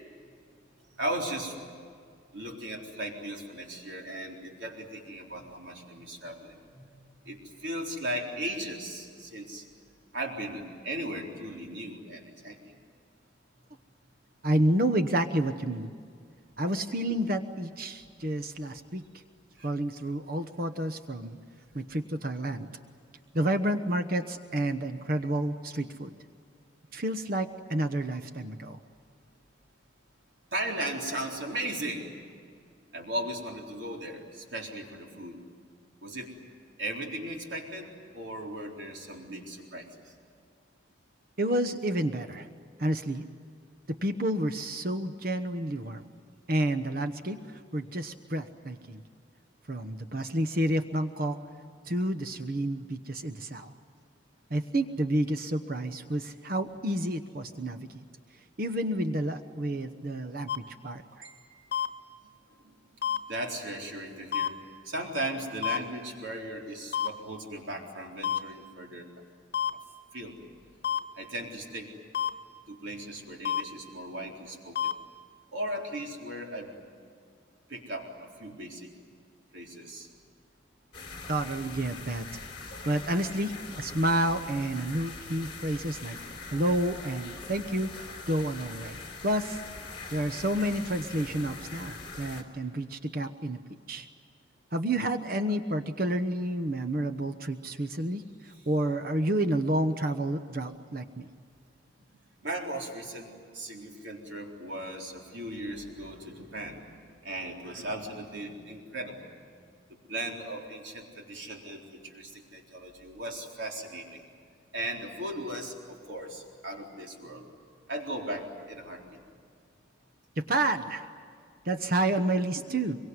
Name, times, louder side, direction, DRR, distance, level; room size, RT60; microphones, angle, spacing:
voice 1, 0.9-1.6 2.3-9.7 10.1-12.8 17.1-17.2 19.6-19.7 30.5-32.1 32.9-35.4 36.0-36.3 36.8-40.1 61.2-61.7 62.6-64.6 64.8-69.1 70.1-70.4 71.1-71.9 72.7-74.9 75.5-76.7 77.7-78.9 79.5-80.1 98.5-98.7 102.4-109.6 109.9-114.2 114.7-117.5 117.9-119.2, right 1 dB, 70° right, 0 dB, 4.0 m, -37 dB
voice 2, 14.4-15.9 16.6-19.0 19.6-21.4 21.7-22.7 23.3-26.1 26.9-28.8 41.4-42.5 42.8-43.2 43.9-46.0 46.5-49.0 49.7-51.4 51.9-53.7 54.5-58.0 58.6-61.0 81.3-82.4 82.8-89.6 90.1-93.6 93.9-94.1 94.7-98.2 98.7-101.3 120.4-121.1 121.6-123.0, right 1 dB, 50° right, 8 dB, 1.0 m, -30 dB
sound 1, 60.5-60.6 61.7-61.9 63.0-63.2 64.3-64.5 65.6-65.8 66.9-67.1 68.2-68.4 69.5-69.7 70.8-71.0 72.1-72.3 73.4-73.6 74.7-74.9, left 9 dB, 55° left, 1.5 m, -28 dB
sound 2, 80.9-92.4, left 3 dB, 30° left, 3.4 m, -42 dB
25.0 x 24.0 x 9.6 m, 2.2 s
head